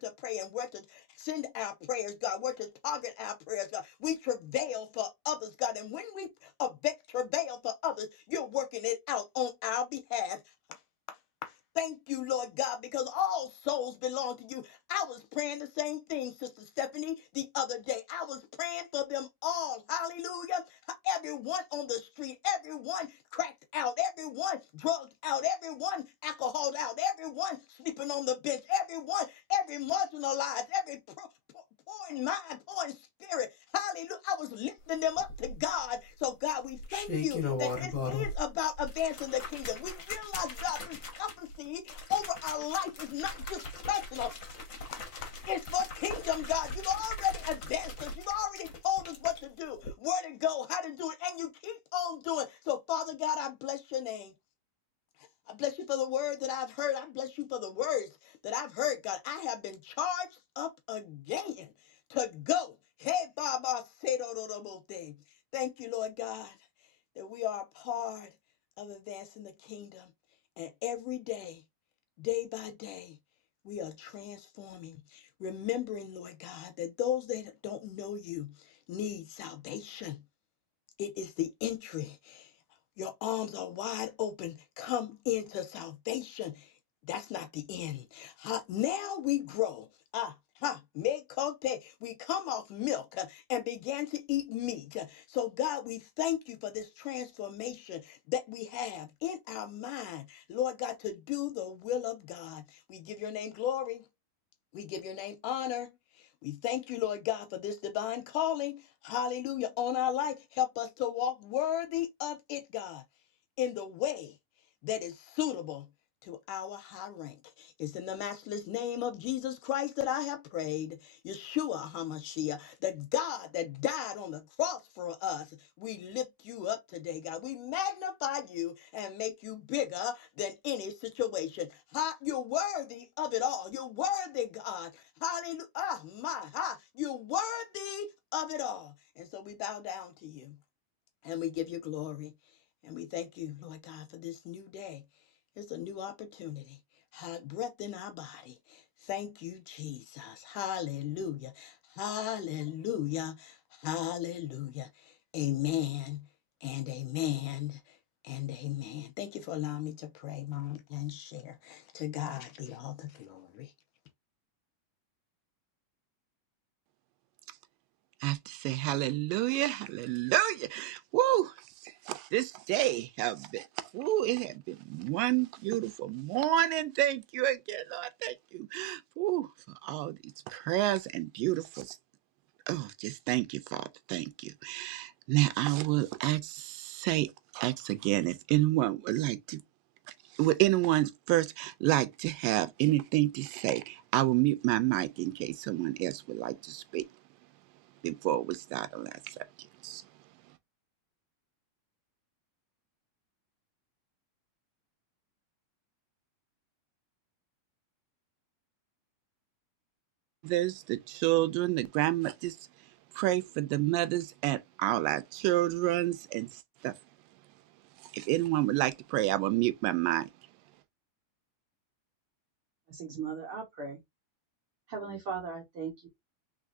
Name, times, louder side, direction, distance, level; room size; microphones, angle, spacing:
voice 1, 0.0-10.4 10.7-10.8 11.1-11.2 11.4-31.3 31.5-44.4 44.9-54.3 55.5-61.7 62.1-65.2 65.5-66.6 67.2-68.3 68.8-70.1 70.6-71.6 72.2-73.2 73.7-80.2 81.0-82.5 83.0-86.7 87.0-89.9 90.1-104.1 104.7-105.9 106.4-113.0 113.6-114.3 114.8-115.9 116.2-140.6 141.2-142.3 142.8-145.0 145.6-146.8 147.1-156.3 156.6-157.8 158.2-163.7, left 10 dB, 80° left, 2.1 m, -34 dB
sound 1, 35.2-35.8 36.6-38.5 38.8-49.4 49.8-49.9, left 3 dB, 55° left, 1.4 m, -39 dB
voice 2, 168.2-171.5 171.8-179.5 179.8-180.2 180.5-182.0 182.7-189.6 190.3-197.0 198.0-199.4 199.8-200.0 210.4-212.6 213.2-216.9 218.1-220.3, right 15 dB, 85° right, 2.3 m, -29 dB
voice 3, 222.9-224.0 224.9-226.1, right 5 dB, 65° right, 1.4 m, -38 dB
4.7 x 4.1 x 2.6 m
omnidirectional pair, 3.9 m